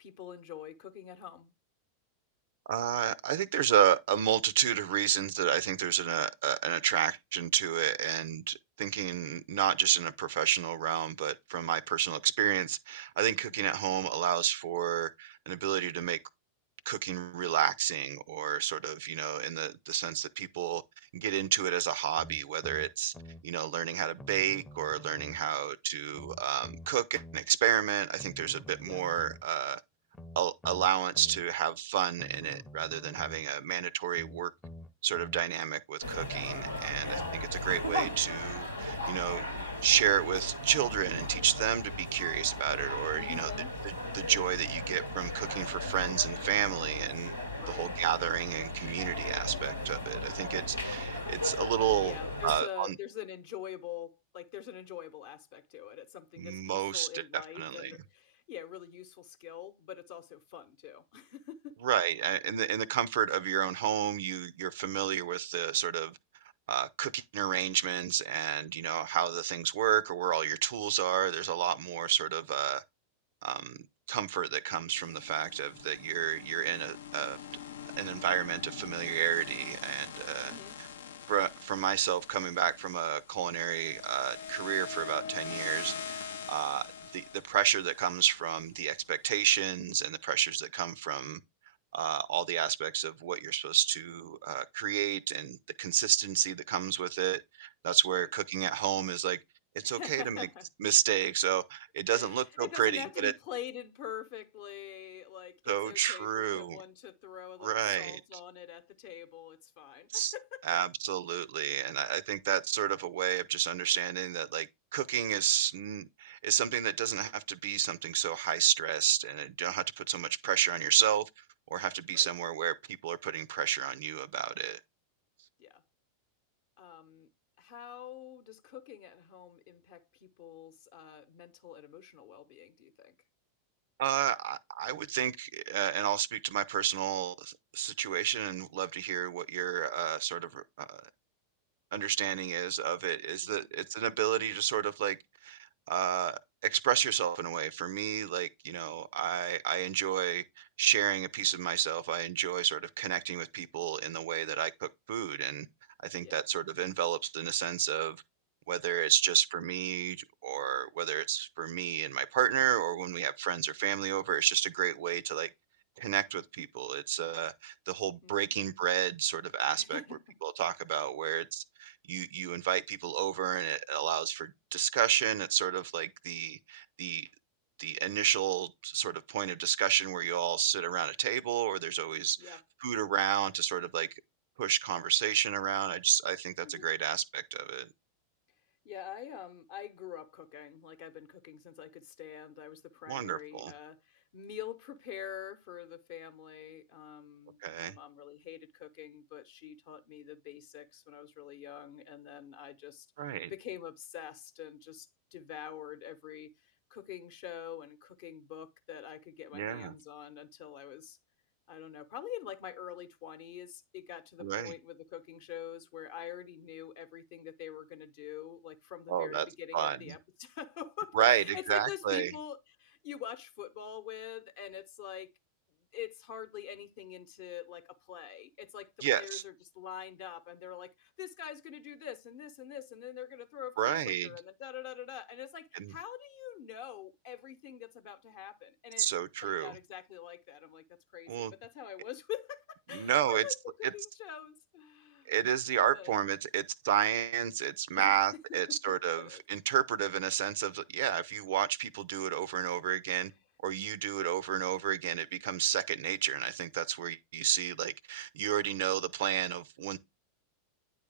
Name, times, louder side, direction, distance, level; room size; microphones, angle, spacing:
voice 1, 0.0-1.5 13.4-13.7 28.8-29.0 43.1-43.7 47.6-47.9 52.0-61.7 80.4-80.8 99.8-100.7 102.1-110.8 122.1-122.3 125.6-125.8 126.8-127.3 127.6-133.1 143.4-143.7 156.2-156.4 168.2-168.5 169.8-170.2 172.3-172.5 182.4-182.6 186.6-186.9 188.8-211.2 211.7-225.3 225.9-239.1 239.4-245.3 245.9-246.1 247.9-249.4 253.2-253.3 254.2-254.3, left 10 dB, 50° left, 0.8 m, -45 dB
voice 2, 2.7-16.2 16.9-20.8 21.1-23.1 23.4-29.8 30.4-34.5 35.0-39.4 39.8-43.5 43.8-47.3 47.7-52.1 52.4-52.9 56.4-57.9 61.8-66.2 66.7-72.8 73.4-77.4 78.0-80.5 81.3-91.4 91.9-99.4 99.7-100.5 100.8-103.3 105.7-106.8 107.6-108.4 110.1-110.3 110.6-121.3 121.7-124.8 134.0-141.1 141.9-145.2 145.4-155.7 156.0-158.2 158.7-165.5 166.0-170.0 170.4-177.3 177.8-184.1 184.6-187.9 193.1-193.7 197.6-197.9 203.2-203.5 209.5-209.9 214.4-214.7 219.1-219.5 219.7-220.1 221.1-222.3 229.0-229.4 233.8-234.3 235.7-235.8 239.0-239.8 241.3-241.5 242.9-243.4 245.3-253.3 253.6-260.0, right 11 dB, 55° right, 0.4 m, -31 dB
sound 1, 22.2-23.4 24.2-25.4 26.1-27.4 28.2-29.4 30.1-31.4 32.2-33.4 34.1-35.4 36.2-37.4 38.1-38.2, left 1 dB, 10° left, 0.6 m, -48 dB
Queen Victoria market, 36.0-52.6, left 1 dB, 85° left, 1.0 m, -36 dB
sound 2, 74.9-89.1, left 7 dB, 65° left, 0.4 m, -44 dB
9.3 x 3.7 x 3.4 m
figure-of-eight pair, 90°, 0 cm